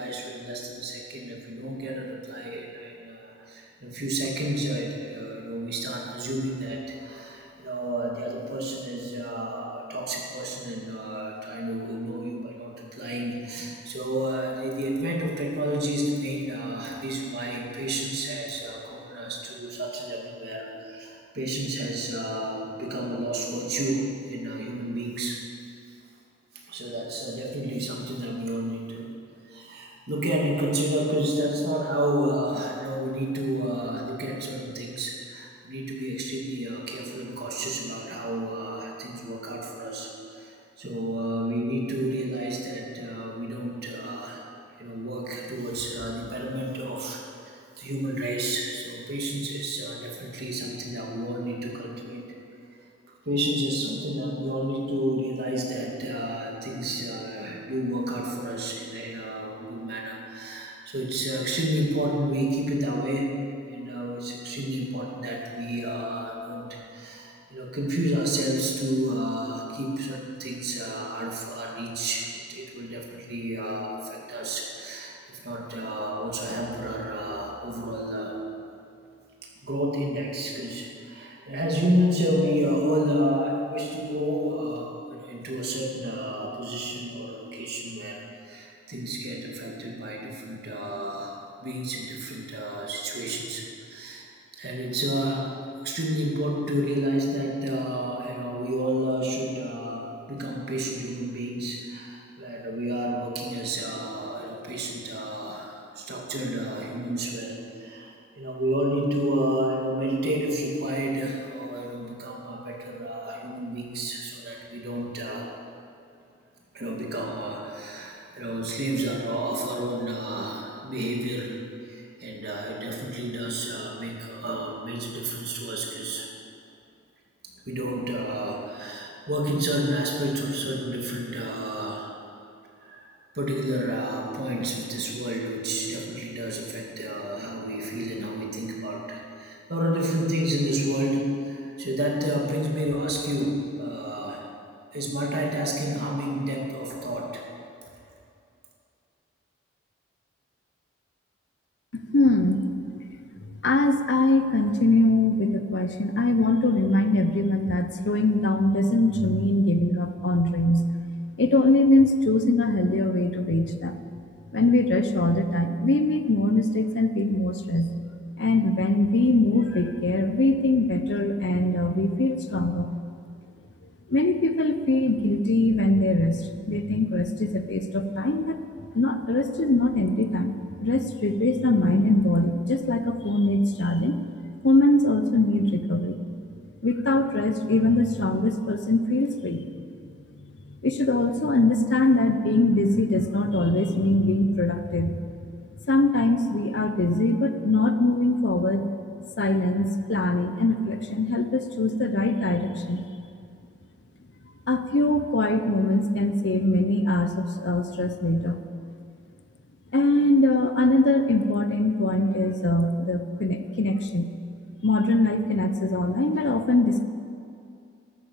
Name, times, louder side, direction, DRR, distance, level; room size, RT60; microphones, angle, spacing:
voice 1, 0.0-25.4 26.5-29.1 29.5-44.4 44.8-52.3 53.1-63.4 63.6-78.4 79.4-95.5 95.8-115.5 116.7-121.6 121.9-126.3 127.7-132.1 132.8-144.5 144.9-147.4, right 1 dB, 60° right, -1 dB, 2.8 m, -30 dB
voice 2, 152.1-152.6 153.6-160.9 161.4-164.0 164.5-167.9 168.4-172.9 174.1-178.6 178.9-180.6 180.8-184.1 184.6-186.3 186.8-189.7 190.8-195.2 195.9-198.9 199.4-203.0 204.7-208.6 209.9-214.3 214.8-217.0, left 2 dB, 75° left, 10 dB, 0.9 m, -22 dB
13.5 x 12.5 x 7.3 m, 2.5 s
head